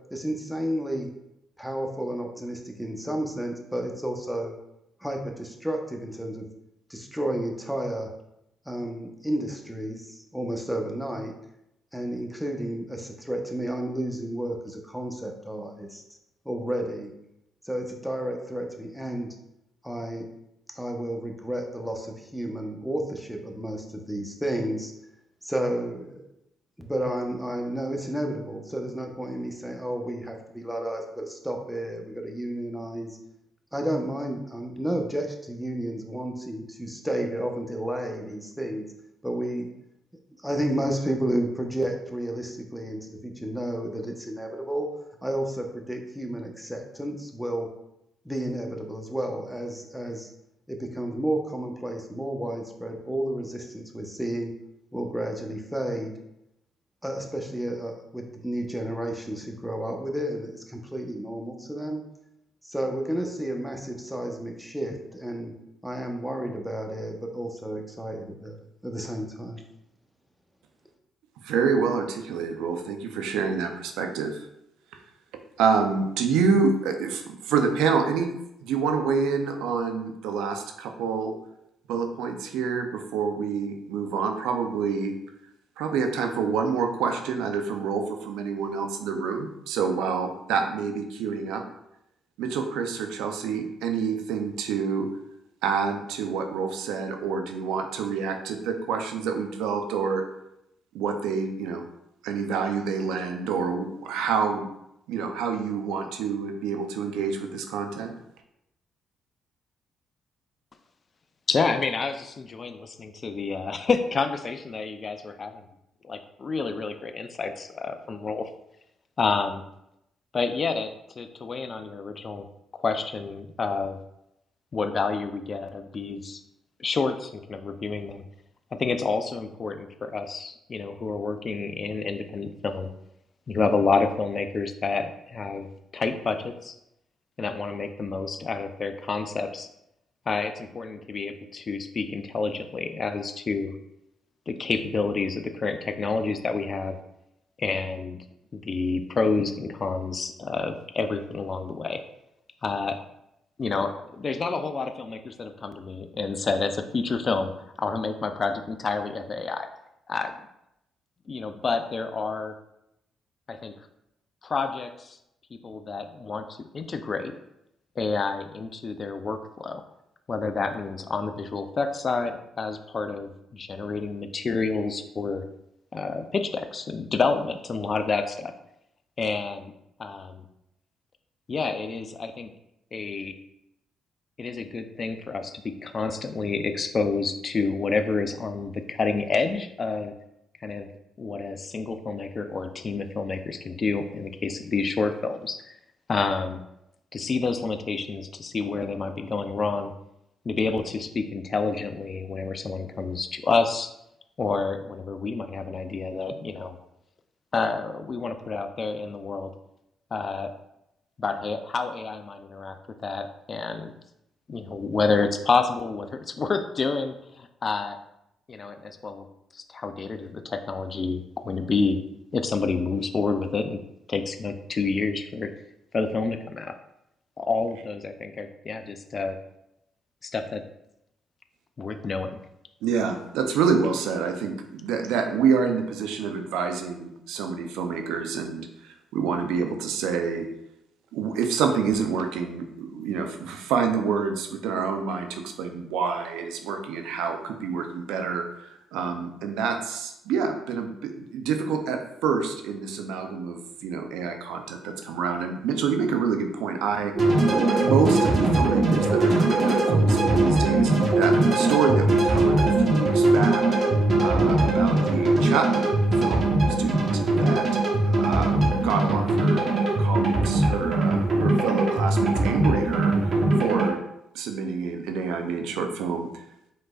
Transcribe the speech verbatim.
It's insanely powerful and optimistic in some sense, but it's also hyper-destructive in terms of destroying entire um, industries almost overnight, and including as a threat to me. I'm losing work as a concept artist already, so it's a direct threat to me, and I, I will regret the loss of human authorship of most of these things. So, but I'm, I know it's inevitable, so there's no point in me saying, oh, we have to be Luddites, we've got to stop it, we've got to unionise. I don't mind, um, no objection to unions wanting to stave it off and delay these things, but we, I think most people who project realistically into the future know that it's inevitable. I also predict human acceptance will be inevitable as well, as, as it becomes more commonplace, more widespread, all the resistance we're seeing will gradually fade, uh, especially uh, with new generations who grow up with it, and it's completely normal to them. So we're going to see a massive seismic shift, and I am worried about it, but also excited about it at the same time. Very well articulated, Rolf. Thank you for sharing that perspective. Um, do you, if, for the panel, any, do you want to weigh in on the last couple bullet points here before we move on? Probably, probably have time for one more question, either from Rolf or from anyone else in the room. So while that may be queuing up, Mitchell, Chris, or Chelsea, anything to add to what Rolf said, or do you want to react to the questions that we've developed, or what they, you know, any value they lend, or how, you know, how you want to be able to engage with this content? Yeah, I mean, I was just enjoying listening to the uh, conversation that you guys were having. Like, really, really great insights uh, from Rolf. Um, But yeah, to, to, to weigh in on your original question of what value we get out of these shorts and kind of reviewing them, I think it's also important for us, you know, who are working in independent film, and who have a lot of filmmakers that have tight budgets and that want to make the most out of their concepts. Uh, it's important to be able to speak intelligently as to the capabilities of the current technologies that we have and the pros and cons of everything along the way. Uh, you know, there's not a whole lot of filmmakers that have come to me and said, as a feature film, I want to make my project entirely F A I. Uh, you know, but there are, I think, projects, people that want to integrate A I into their workflow, whether that means on the visual effects side as part of generating materials for Uh, pitch decks and development and a lot of that stuff. And um, yeah, it is, I think, a it is a good thing for us to be constantly exposed to whatever is on the cutting edge of kind of what a single filmmaker or a team of filmmakers can do in the case of these short films. Um, to see those limitations, to see where they might be going wrong, and to be able to speak intelligently whenever someone comes to us, or whenever we might have an idea that, you know, uh, we want to put out there in the world uh, about how A I might interact with that, and, you know, whether it's possible, whether it's worth doing, uh, you know, and as well, just how dated is the technology going to be if somebody moves forward with it and it takes, you know, two years for, for the film to come out. All of those, I think, are, yeah, just uh, stuff that's worth knowing. Yeah, that's really well said. I think that, that we are in the position of advising so many filmmakers, and we want to be able to say, if something isn't working, you know, find the words within our own mind to explain why it's working and how it could be working better. Um, and that's, yeah, been a bit difficult at first in this amalgam of, you know, A I content that's come around. And Mitchell, you make a really good point. I, most of the filmmakers that are doing films these days, that story that we covered a few weeks back uh, about the Chapman film student that uh, got one of her colleagues, her, uh, her fellow classmates, angry at her for submitting an A I-made short film.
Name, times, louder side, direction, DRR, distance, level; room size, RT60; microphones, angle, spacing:
voice 1, 0.1-1.1 1.6-4.5 5.0-6.5 6.9-8.1 8.7-11.4 11.9-16.0 16.4-17.1 17.6-19.4 19.8-20.3 20.7-24.9 25.4-26.2 26.8-33.2 33.7-38.9 39.2-39.7 40.4-44.9 45.2-47.7 48.2-50.3 50.7-54.6 54.9-56.1 57.0-62.0 62.6-65.6 65.8-68.6 68.8-69.6, right 1 dB, ahead, 2 dB, 0.9 m, -31 dB
voice 2, 71.4-74.5 75.6-78.4 78.6-81.4 81.9-85.1 85.8-91.6 92.4-95.1 95.6-100.2 100.9-101.8 102.2-104.7 105.1-108.1 232.8-240.5 241.1-257.1 257.8-263.6 264.2-265.9 266.2-267.6 268.1-269.7 270.0-274.0 274.3-276.4, right 5 dB, 80° right, 6 dB, 0.5 m, -27 dB
voice 3, 111.5-115.6 116.0-118.5 119.2-119.6 120.3-122.5 122.7-124.0 124.7-126.4 126.8-128.2 128.7-132.9 133.5-135.7 135.9-136.8 137.4-139.7 140.3-143.7 144.5-147.0 147.6-148.2 148.5-152.0 152.6-153.0 153.6-157.5 157.8-159.7 160.1-160.3 161.3-162.5 163.5-163.7 164.4-165.2 165.6-167.3 168.0-169.8 170.3-175.4 175.9-178.5 179.2-179.7 180.0-180.4 181.5-182.5 182.9-183.3 184.4-190.1 190.6-190.9 191.2-195.6 196.1-196.6 197.1-199.9 200.5-203.9 204.4-206.8 207.5-209.5 210.1-210.5 211.2-212.8 213.0-213.9 214.5-218.0 218.5-219.3 219.5-222.0 222.3-223.8 224.1-225.5 225.9-226.8 227.4-229.4 230.2-230.6 231.8-232.4, left 4 dB, 45° left, 8 dB, 0.4 m, -29 dB
sound 1, 257.2-273.9, right 2 dB, 50° right, 1.2 m, -21 dB
5.2 x 3.8 x 2.4 m, 0.83 s
supercardioid pair, 55°, 0 cm